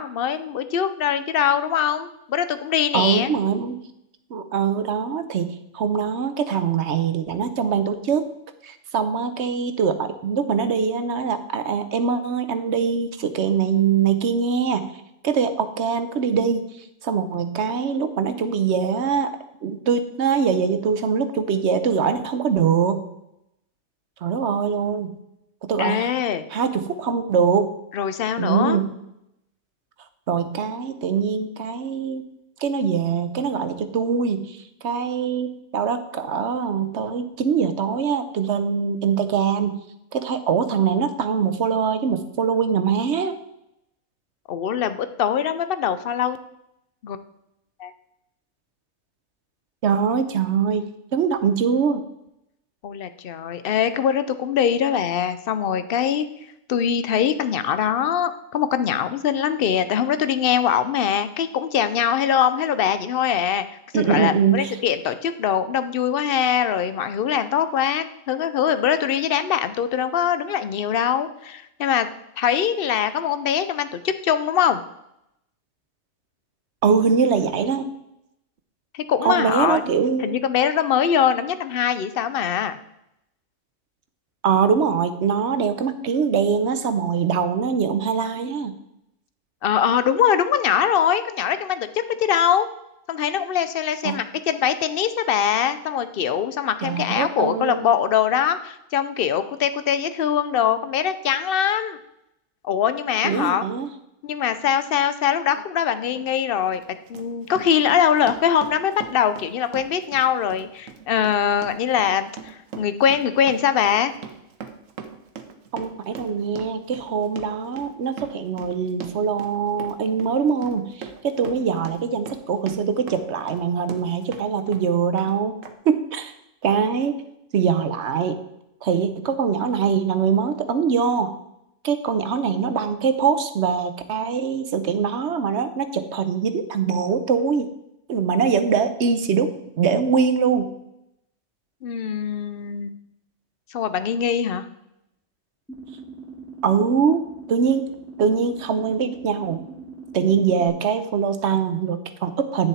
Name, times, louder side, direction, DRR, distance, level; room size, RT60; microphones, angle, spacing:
voice 1, 0.0-3.3 25.8-26.5 27.9-28.8 44.5-46.4 47.0-47.2 47.8-47.9 52.8-56.3 56.7-72.1 72.4-74.8 78.9-79.8 80.2-82.8 89.6-92.7 93.1-102.0 102.6-103.6 104.2-114.1 141.8-142.9 143.7-144.6, left 8 dB, 55° left, 11 dB, 0.7 m, -22 dB
voice 2, 2.9-3.8 4.3-8.2 8.6-14.9 15.2-19.3 19.6-23.0 24.2-25.2 25.7-26.1 26.5-27.7 28.4-28.9 30.3-32.2 32.6-39.8 40.1-43.3 49.8-52.0 63.9-64.8 76.8-77.9 79.2-80.4 84.4-88.7 94.0-94.2 96.8-97.8 103.2-103.9 115.7-125.5 125.8-126.3 126.6-127.2 127.5-128.4 128.8-131.3 131.8-137.7 138.1-140.7 146.6-147.9 148.2-149.6 150.1-152.7, right 6 dB, 65° right, 10 dB, 1.1 m, -23 dB
Run, 106.1-106.3 106.7-124.5 124.7-125.3 125.6-125.7, right 6 dB, 80° right, 1.3 m, -39 dB
sound 1, 145.7-150.7, right 4 dB, ahead, 2.0 m, -40 dB
9.8 x 6.9 x 4.3 m, 0.82 s
omnidirectional pair, 1.3 m